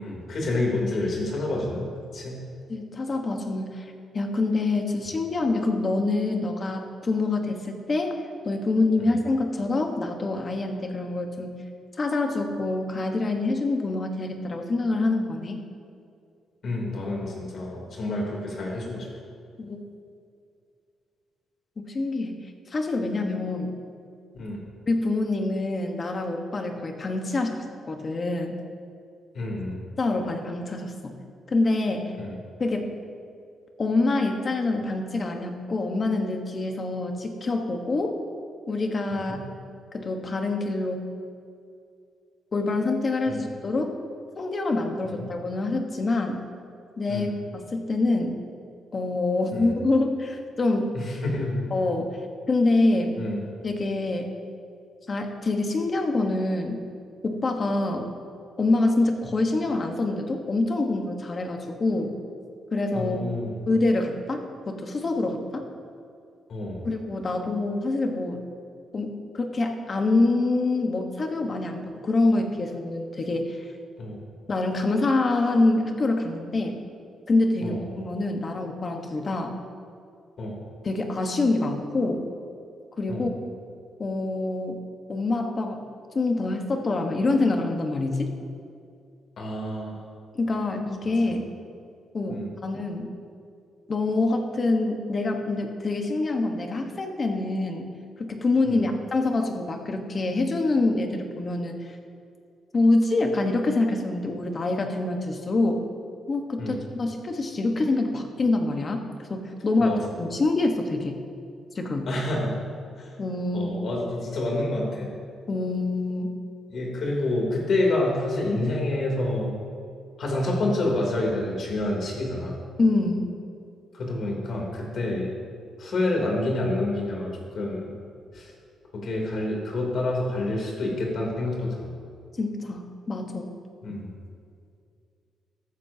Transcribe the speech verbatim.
음. 그 재능이 뭔지 열심히 찾아봐 주는? 그치? 네, 찾아봐 주는. 야, 근데 진짜 신기한 게, 그럼 너는 너가 부모가 됐을 때 너희 부모님이 음. 하신 것처럼 나도 아이한테 그런 걸 좀 찾아주고 가이드라인을 해주는 부모가 돼야겠다라고 생각을 하는 거네. 음, 나는 진짜 정말 그렇게 잘 해주고 싶어. 오, 오, 신기해. 사실 왜냐면 음. 우리 부모님은 나랑 오빠를 거의 방치하셨거든. 음. 진짜로 많이 방치하셨어. 근데 음. 그게 엄마 입장에서는 방치가 아니었고, 엄마는 늘 뒤에서 지켜보고, 우리가 음. 그래도 바른 길로 올바른 선택을 할 수 음. 있도록 환경을 만들어줬다고는 하셨지만, 내가 음. 봤을 때는, 어, 음. 좀, 어, 근데 음. 되게, 아, 되게 신기한 거는 오빠가 엄마가 진짜 거의 신경을 안 썼는데도 엄청 공부를 잘해가지고, 그래서 오. 의대를 갔다? 그것도 수석으로 갔다? 어. 그리고 나도 사실 뭐 음, 그렇게 안, 뭐 사교육 많이 안 받고 그런 거에 비해서는 되게 어. 나름 감사한 학교를 갔는데, 근데 되게 어. 웃긴 거는 나랑 오빠랑 둘 다 어. 되게 아쉬움이 많고, 그리고 어. 어, 엄마 아빠가 좀 더 했었더라면 이런 생각을 한단 말이지. 아. 그러니까 이게 어, 음. 나는 너 같은, 내가 근데 되게 신기한 건, 내가 학생 때는 그렇게 부모님이 음. 앞장서가지고 막 그렇게 해주는 애들을 보면은 뭐지? 약간 이렇게 생각했었는데, 오히려 나이가 들면 들수록 어, 그때 좀 음. 더 시켜주지 이렇게 생각이 바뀐단 말이야. 그래서 너 말 듣고 맞아. 신기했어 되게 지금. 어, 음, 맞아. 진짜 맞는 것 같아. 음, 예, 그리고 그때가 사실 인생에서 가장 첫 번째로 맞이하게 되는 중요한 시기잖아. 음, 그러다 보니까 그때 후회를 남기냐 안 남기냐가 조금 거기에 갈, 그것 따라서 갈릴 수도 있겠다는 생각도 들어. 진짜 맞아. 음.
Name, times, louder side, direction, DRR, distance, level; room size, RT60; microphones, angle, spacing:
voice 1, 0.0-1.8 2.1-2.4 9.0-9.1 16.6-19.1 24.3-24.6 29.3-29.8 32.2-32.3 39.1-39.4 43.3-43.4 45.0-45.3 47.1-47.3 49.5-49.7 50.9-51.6 53.2-53.4 62.9-63.6 66.5-66.8 74.0-74.2 77.6-77.8 80.4-80.6 83.1-83.3 89.4-90.0 91.0-91.1 92.3-92.5 98.7-98.8 106.6-106.8 109.8-110.0 112.1-112.5 113.0-113.1 113.5-115.1 116.7-119.5 120.2-122.6 123.9-125.3 125.8-127.9 128.3-128.5 128.9-131.9 133.8-134.1, left 2 dB, 50° left, -2 dB, 3.1 m, -28 dB
voice 2, 2.7-3.9 4.1-8.1 8.4-11.6 12.0-15.6 19.6-19.8 21.9-22.4 22.7-23.7 24.9-28.6 30.0-31.1 31.5-32.1 32.6-32.9 33.8-38.2 38.7-39.4 39.9-41.0 42.5-43.9 44.4-46.4 47.0-48.4 48.9-50.9 51.7-52.1 52.5-53.2 53.6-54.2 55.1-56.8 57.2-58.1 58.6-62.1 62.7-63.2 63.7-65.7 66.8-68.4 68.9-73.6 74.5-76.8 77.3-79.5 80.8-82.3 83.0-83.3 84.0-84.8 85.1-85.8 86.1-88.3 90.3-91.4 92.1-93.1 93.9-97.9 98.2-101.9 102.7-105.8 106.3-111.2 111.7-112.1 113.2-113.8 115.5-116.3 122.8-123.3 132.4-133.5, left 2 dB, 30° left, 4 dB, 1.2 m, -26 dB
14.0 x 12.5 x 2.8 m, 2.4 s
cardioid pair, 130°, 0 cm